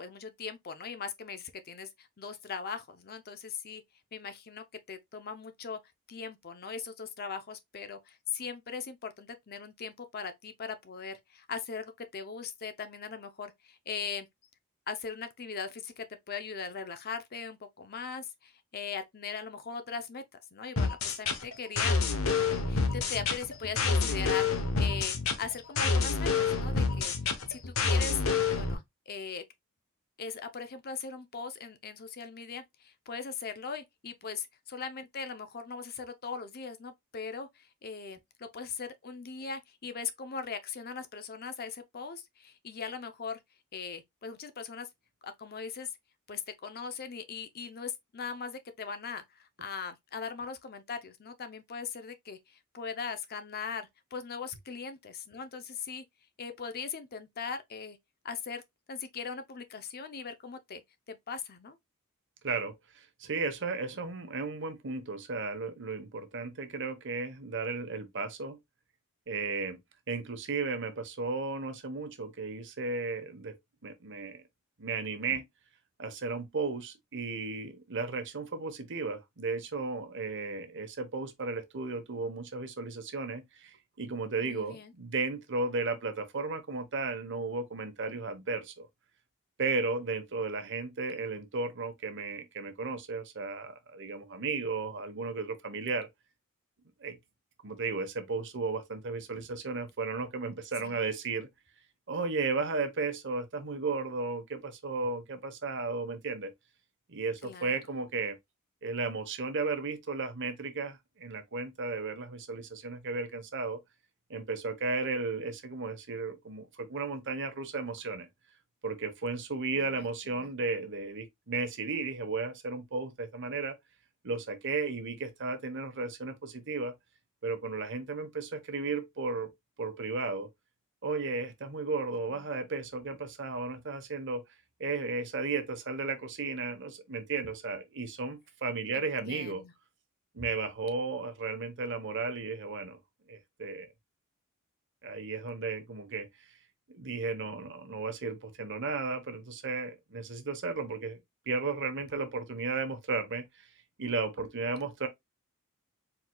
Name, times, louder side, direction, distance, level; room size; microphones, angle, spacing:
voice 1, 0.0-3.8 4.1-5.8 6.1-14.3 14.9-20.2 20.5-22.0 22.7-24.5 24.8-28.2 28.5-29.4 30.2-43.4 43.7-44.9 45.2-45.9 46.3-56.0 56.4-58.0 58.2-58.6 58.9-60.8 61.1-61.8 84.4-84.9 100.8-101.1 107.4-107.8 119.7-120.5 132.3-132.5 138.9-139.7, left 5 dB, 45° left, 0.6 m, -40 dB
sound 1, 20.8-28.8, left 4 dB, 65° left, 0.9 m, -28 dB
voice 2, 62.4-68.6 69.3-69.8 70.1-73.6 73.8-74.4 74.8-75.5 76.0-88.9 89.6-96.1 97.0-97.2 97.6-101.5 102.1-106.5 107.1-108.4 108.8-113.8 114.3-118.3 118.8-123.8 124.2-126.9 127.4-129.5 129.8-130.5 131.0-134.4 134.8-139.6 140.3-143.0 143.3-143.9 145.0-146.3 146.9-151.2 151.5-153.5 154.0-155.1, right 4 dB, 55° right, 1.0 m, -34 dB
4.5 x 3.8 x 2.2 m
head